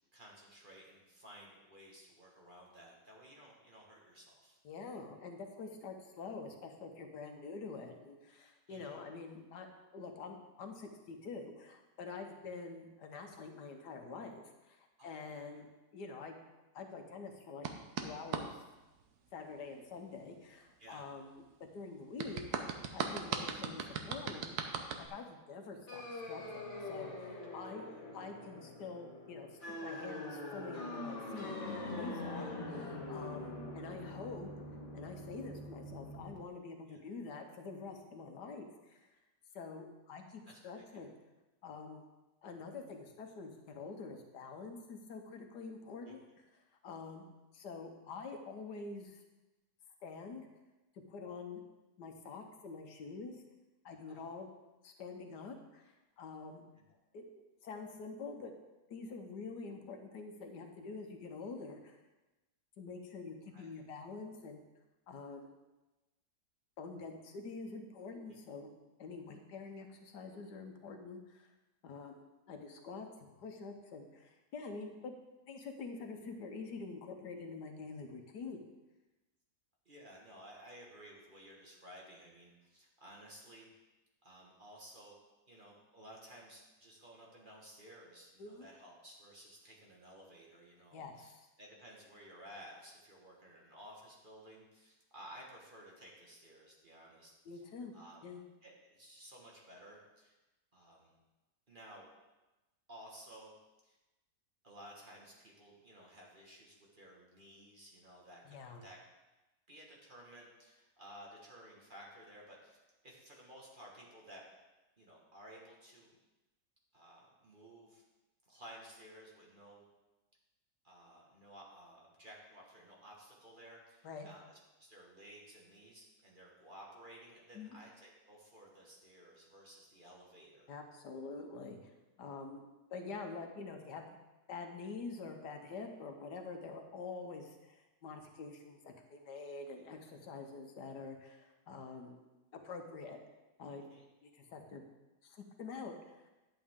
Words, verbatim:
concentrate and find ways to work around that. That way you don't you don't hurt yourself. Yeah, and definitely start slow, especially if you're brand new to it. And, you know, I mean, I, look, I'm I'm sixty-two, but I've been an athlete my entire life, and you know, I I play tennis for like two hours Saturday and Sunday, Yeah. um, but during the week, I do things at home. Like I've never stopped stretching, so I I can still you know stick my hands fully under my feet and do that. Um, and I hope, and I say this to myself, I want to be able to Yeah. do that for the rest of my life. So I keep That's a big stretching. Um, another thing, especially as you get older, is balance is so critically important. Mhm. Um, so I always stand to put on my socks and my shoes. I do it Uh-huh. all standing up. Um, Mhm. it sounds simple, but these are really important things that you have to do as you get older to make sure you're keeping your Right. balance and um, bone density is important. Mhm. So any weight bearing exercises are important. Um, I do squats and push ups and yeah, I mean, but these are things that are super easy to incorporate into my daily routine. Yeah, no, I, I agree with what you're describing. I mean, honestly, um, also, you know, a lot of times just going up and down stairs, you know, that Mhm. helps versus taking an elevator, you know. Yes. That depends where you're at. If you're working in an office building, I, I prefer to take the stairs, to be honest. Me too. Um, Yeah. it, it's just so much better. Um, now, also, a lot of times people, you know, have issues with their knees, you know, that could Yeah. that be a determinant uh deterring factor there. But if for the most part people that you know are able to uh move, climb stairs with no uh no uh uh, object well, I'm sorry, no obstacle there, Right. uh, as far as their legs and knees, and they're cooperating, then Mhm. I'd say go for the stairs versus the elevator. Absolutely. Um, but yeah, like, you know, if you have bad knees or bad hip or whatever, there are always modifications that can be made and exercises that are um, appropriate. Uh, hmm you just have to seek them out.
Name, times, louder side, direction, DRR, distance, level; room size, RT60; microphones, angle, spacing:
voice 1, 0.1-4.6 8.7-9.0 15.0-15.4 20.8-21.0 27.6-27.7 32.3-32.6 36.8-37.0 40.5-41.1 46.0-46.1 54.1-54.3 56.7-57.0 63.5-63.8 68.3-68.4 79.9-83.7 84.2-85.1 85.5-91.3 91.6-97.6 97.9-98.2 98.6-100.3 100.7-101.2 101.7-102.1 102.9-103.5 103.8-104.0 104.6-109.0 109.7-114.4 115.0-116.2 116.9-118.0 118.5-119.8 120.8-130.7 139.8-139.9 143.9-144.0, equal, 30° right, -2 dB, 1.7 m, -55 dB
voice 2, 4.6-16.4 16.7-17.7 18.0-18.5 19.3-21.3 21.6-22.5 22.8-27.9 28.1-34.5 34.9-39.1 39.5-41.2 41.6-42.0 42.4-46.3 46.8-47.3 47.5-49.2 50.0-50.5 51.1-51.6 52.0-53.4 53.8-54.5 54.8-56.6 57.1-57.2 57.6-58.5 58.9-62.0 62.8-64.6 65.1-65.5 66.8-71.5 71.8-75.1 75.5-78.6 88.4-88.7 90.9-91.5 97.4-97.9 98.2-98.4 108.4-108.8 124.0-124.3 127.5-127.8 130.7-131.9 132.2-134.2 134.5-142.2 142.5-143.2 143.6-143.8 144.2-144.8 145.2-146.3, left 4 dB, 80° left, 4 dB, 1.6 m, -46 dB
sound 1, 17.6-18.5 22.2-25.1, right 6 dB, 70° right, 1.3 m, -38 dB
sound 2, 25.9-36.4, left 2 dB, 45° left, 2.0 m, -44 dB
11.0 x 8.2 x 3.7 m, 1.1 s
omnidirectional pair, 1.8 m